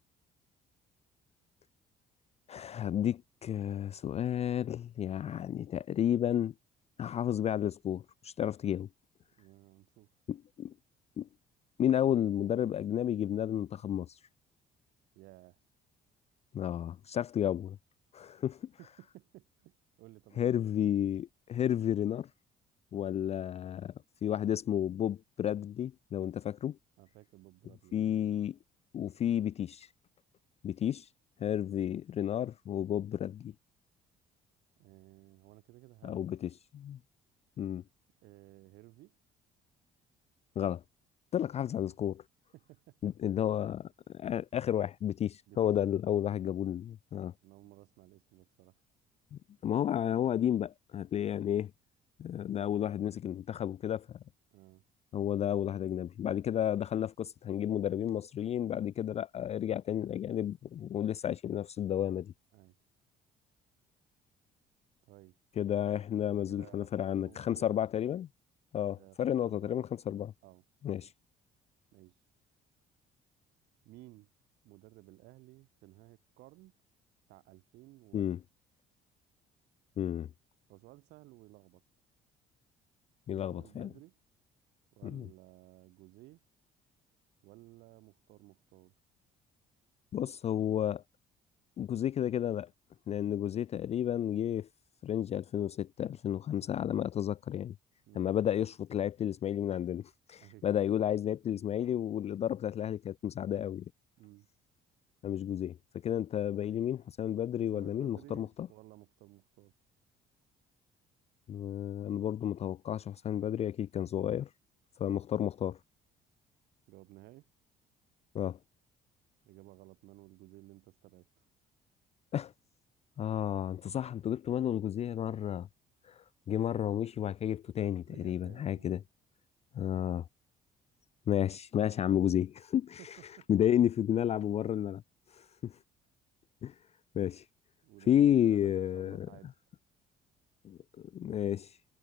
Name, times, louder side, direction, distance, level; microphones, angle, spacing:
voice 1, 2.5-6.5 7.0-8.9 10.3-10.7 11.2-11.3 11.8-14.2 16.5-17.8 18.1-18.7 20.4-22.3 22.9-23.9 24.2-26.8 27.9-28.6 28.9-29.9 30.6-31.1 31.4-33.5 36.0-36.4 36.7-37.0 37.6-37.8 40.6-40.8 41.3-42.2 43.0-43.9 44.1-47.3 49.3-51.7 52.2-54.2 55.1-62.3 65.6-68.3 68.7-70.3 70.8-71.1 78.1-78.4 80.0-80.3 83.3-83.9 85.0-85.2 90.1-91.0 91.8-92.7 93.1-94.7 95.0-97.7 98.2-103.9 105.2-105.8 106.0-108.7 111.5-114.5 115.0-115.8 118.3-118.6 122.3-122.5 123.2-125.7 126.0-129.0 129.7-130.2 131.3-133.2 133.5-135.0 135.3-135.8 136.6-136.8 137.1-137.4 138.1-139.3 140.6-140.8 141.1-141.8, left 10 dB, 40° left, 0.4 m, -32 dB
voice 2, 9.4-10.2 15.1-15.6 18.8-20.5 27.0-28.1 34.8-36.3 38.2-39.2 41.7-42.0 42.5-43.1 43.5-43.6 45.5-45.8 47.4-48.8 54.5-54.8 62.5-62.8 65.0-65.4 65.9-67.7 69.0-69.8 70.4-70.6 71.9-72.2 73.8-74.3 74.6-76.7 77.3-78.3 80.7-81.8 83.3-84.2 84.9-86.4 87.4-89.0 98.1-98.4 100.4-101.2 104.2-104.5 107.6-109.7 116.9-117.5 119.4-121.5 128.0-129.0 133.0-133.5 137.8-139.6, right 19 dB, 85° right, 3.4 m, -56 dB
cardioid pair, 110°, 17 cm